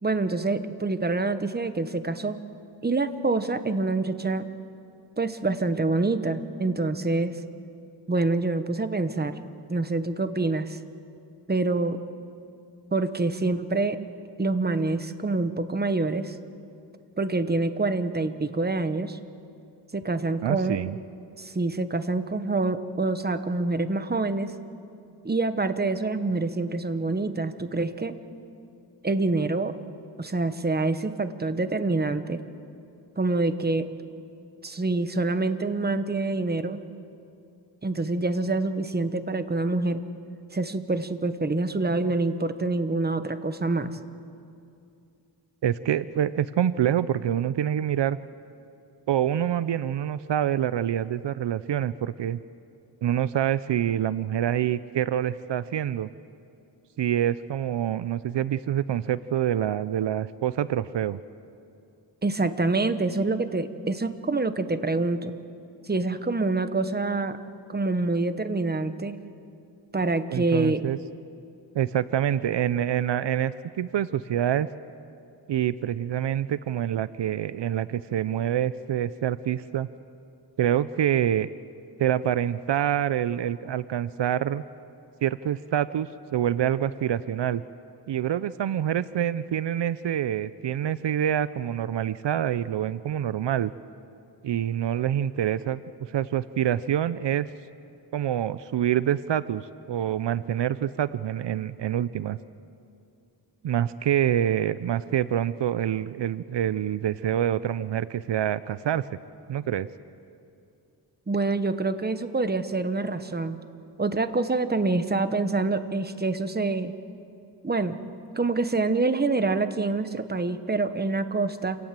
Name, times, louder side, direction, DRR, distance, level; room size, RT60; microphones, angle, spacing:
voice 1, 0.0-2.4 2.8-4.4 5.2-7.4 8.1-9.4 9.7-10.8 11.5-12.0 12.9-14.0 14.4-16.4 17.2-19.2 19.9-20.8 21.4-24.5 25.2-28.2 29.0-29.7 30.2-32.4 33.2-33.9 34.6-36.8 37.8-40.0 40.5-44.0 62.2-65.3 65.8-67.4 67.7-69.2 69.9-70.8 111.3-113.6 114.0-116.9 117.6-118.0 118.3-121.8, right 3 dB, 20° right, 10 dB, 1.1 m, -26 dB
voice 2, 20.4-21.0 45.6-48.2 49.1-52.4 53.0-56.1 57.0-61.2 70.3-71.0 71.7-74.7 75.5-79.9 80.6-81.5 82.0-84.6 85.2-87.6 88.1-93.7 94.4-97.5 98.1-102.4 103.6-109.0 109.5-109.9, right 10 dB, 75° right, 15 dB, 0.6 m, -26 dB
28.0 x 18.0 x 7.5 m, 2.5 s
wide cardioid pair, 95°, 43 cm